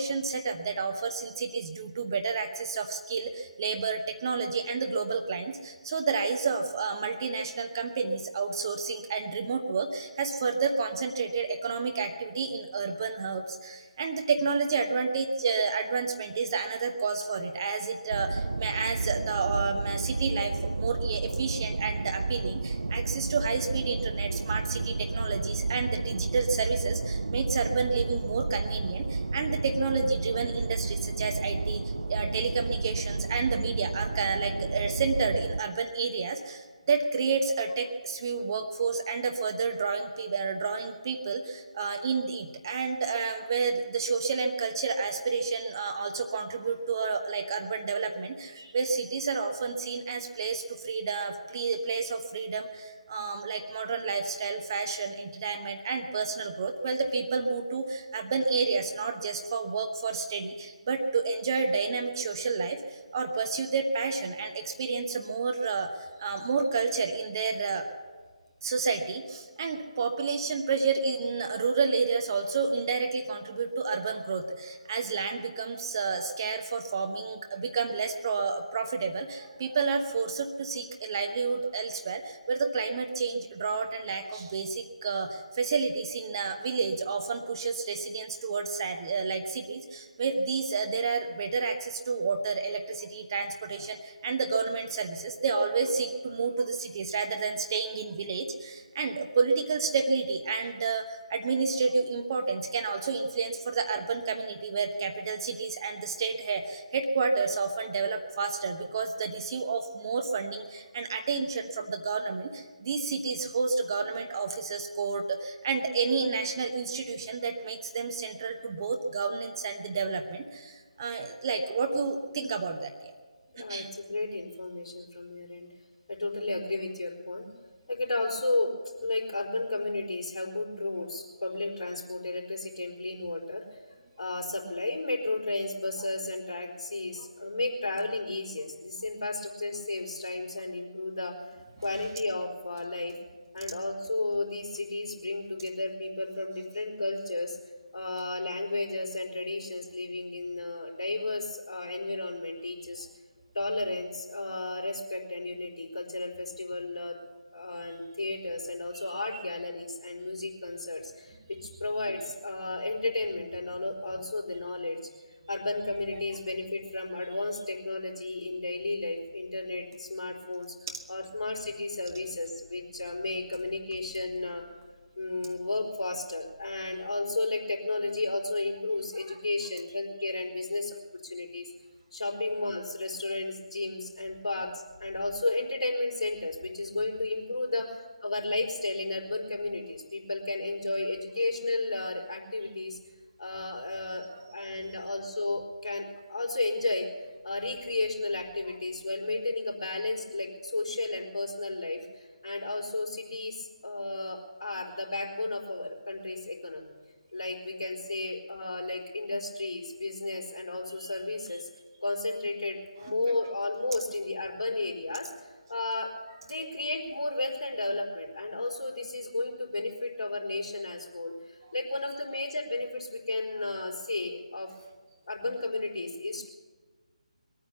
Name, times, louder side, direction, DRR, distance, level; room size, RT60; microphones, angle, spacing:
voice 1, 0.0-65.9 66.2-67.8 68.6-123.1 123.6-123.9 137.2-137.3 159.3-159.4 179.1-179.2 194.3-194.5 211.0-211.1 216.6-216.7, right 4 dB, 30° right, 5 dB, 0.9 m, -30 dB
sound 1, 18.1-35.6, right 3 dB, 60° right, 0.6 m, -31 dB
voice 2, 123.5-125.7 126.1-127.5 127.9-128.7 129.0-133.8 134.2-143.2 143.5-147.6 147.9-153.1 153.5-157.1 157.5-165.0 165.5-170.7 171.1-174.8 175.2-181.7 182.1-193.0 193.4-194.3 194.5-206.9 207.3-211.7 212.0-216.1 216.4-224.7 225.3-226.5, left 2 dB, 45° left, -3 dB, 4.1 m, -33 dB
22.0 x 9.3 x 7.1 m, 1.4 s
figure-of-eight pair, 150°, 4 cm